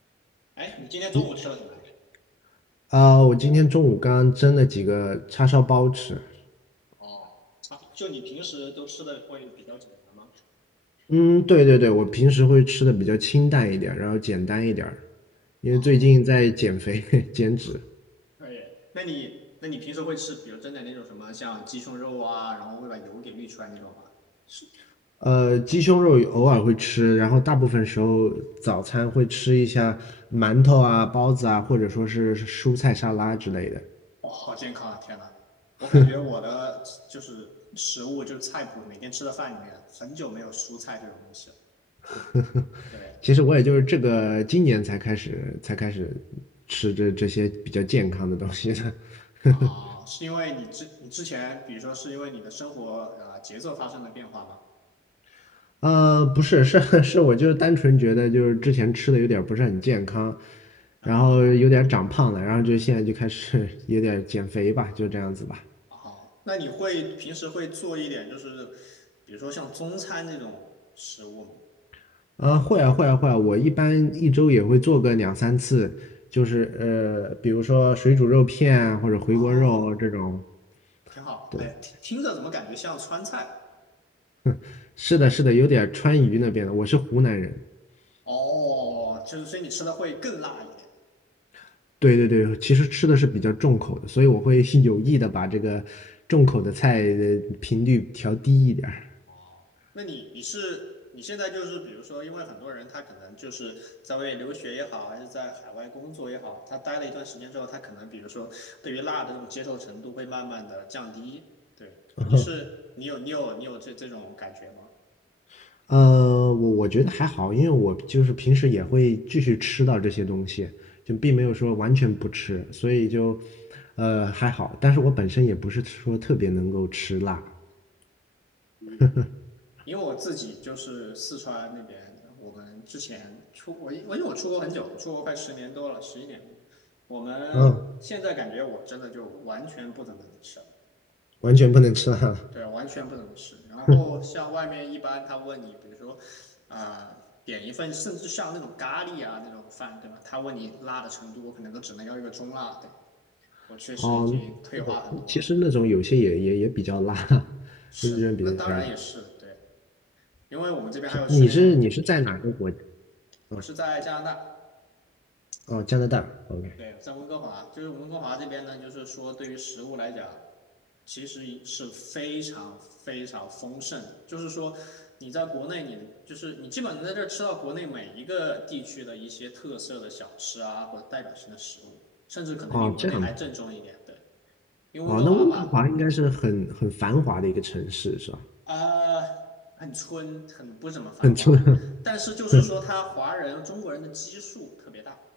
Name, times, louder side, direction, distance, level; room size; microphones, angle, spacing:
voice 1, 0.6-1.9 7.0-7.3 7.7-10.3 15.7-16.0 18.4-24.1 24.5-24.7 34.2-35.3 35.8-41.5 42.9-43.1 49.5-54.6 61.0-61.5 65.9-70.7 71.0-71.6 79.3-79.8 81.1-83.5 88.3-90.9 99.3-99.6 99.9-100.9 101.1-111.4 111.8-112.0 112.3-112.7 113.0-114.9 128.8-129.1 129.9-136.6 137.1-137.7 138.0-140.7 142.5-152.9 153.7-155.4 157.9-159.6 160.5-161.7 163.5-164.4 166.8-170.4 171.1-182.0 182.3-184.2 184.9-185.7 188.7-189.4 189.8-191.6 192.0-195.2, left 1 dB, 70° left, 2.5 m, -34 dB
voice 2, 2.9-6.2 11.1-15.0 15.6-17.8 25.2-33.8 35.9-36.1 42.0-46.4 46.7-48.9 49.4-49.7 55.8-60.4 61.1-65.6 72.4-75.9 76.3-80.4 81.5-81.7 84.4-87.5 91.5-91.6 92.0-99.0 112.2-112.5 115.9-120.7 121.1-123.4 123.7-127.4 129.0-129.3 137.5-137.8 141.4-142.4 143.9-144.0 154.0-154.4 154.9-157.4 158.0-158.8 161.3-162.7 163.5-163.6 165.7-166.7 182.7-183.3 185.1-188.4 191.2-191.8 192.5-192.7, left 2 dB, 40° left, 0.7 m, -20 dB
24.5 x 20.0 x 6.6 m
head